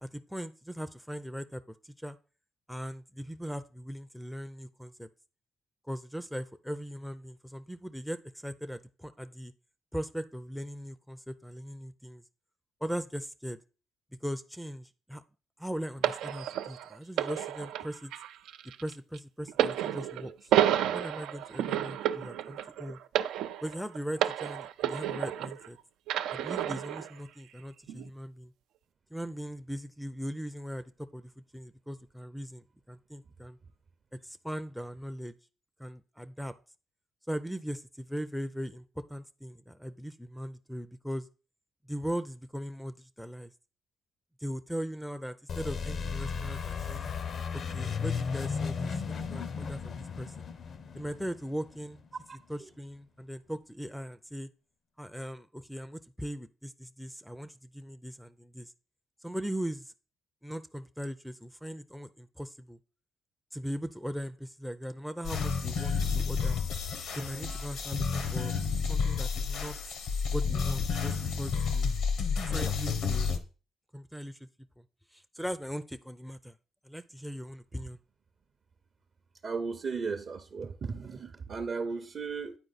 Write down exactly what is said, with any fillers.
At a point, you just have to find the right type of teacher, and the people have to be willing to learn new concepts. Because just like for every human being, for some people they get excited at the point at the prospect of learning new concepts and learning new things. Others get scared because change. How, how will I understand how to do it? I just just see them press it, they press it, press it, press it, and the thing just works. When am I going to ever learn to do that? I'm too old. But if you have the right teacher and they have the right mindset, I believe there's almost nothing you cannot teach a human being. Human beings basically the only reason why we're at the top of the food chain is because we can reason, we can think, we can expand our knowledge, we can adapt. So I believe yes, it's a very, very, very important thing that I believe should be mandatory because the world is becoming more digitalized. They will tell you now that instead of entering a restaurant and saying, okay, where do you guys sell this? Let me go and order from this person. They might tell you to walk in, hit the touch screen, and then talk to A I and say, "Hi, um, okay, I'm going to pay with this, this, this. I want you to give me this and then this." Somebody who is not computer literate will find it almost impossible to be able to order in places like that. No matter how much they want you to order, they might need to go and start looking for something that is not what they want just because it's friendly to computer illiterate people. So that's my own take on the matter. I'd like to hear your own opinion. I will say yes as well. And I will say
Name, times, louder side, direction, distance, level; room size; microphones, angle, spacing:
voice 1, 0.0-2.2 2.7-5.1 5.9-9.5 9.9-12.2 12.8-13.6 14.2-15.2 15.6-18.1 18.8-20.3 20.9-23.0 23.6-25.8 26.3-28.5 29.1-33.6 34.1-35.3 35.8-36.5 37.3-41.3 41.9-43.5 44.4-47.1 47.5-50.4 50.9-52.0 52.3-54.5 55.0-58.7 59.2-59.9 60.4-62.8 63.5-66.6 67.1-68.6 68.8-69.8 70.3-71.9 72.5-73.3 73.9-74.4 74.8-74.9 75.1-76.5 76.8-78.0, equal, ahead, 0.4 m, -39 dB
sound 1, 16.0-25.7 26.1-27.1 27.9-28.0, right 11 dB, 90° right, 0.3 m, -31 dB
sound 2, 45.5-52.1, left 6 dB, 55° left, 0.6 m, -35 dB
sound 3, 65.2-73.4, left 5 dB, 80° left, 1.0 m, -30 dB
voice 2, 79.4-82.5, right 4 dB, 50° right, 0.6 m, -35 dB
9.0 x 4.6 x 4.0 m
cardioid pair, 95°, 0 cm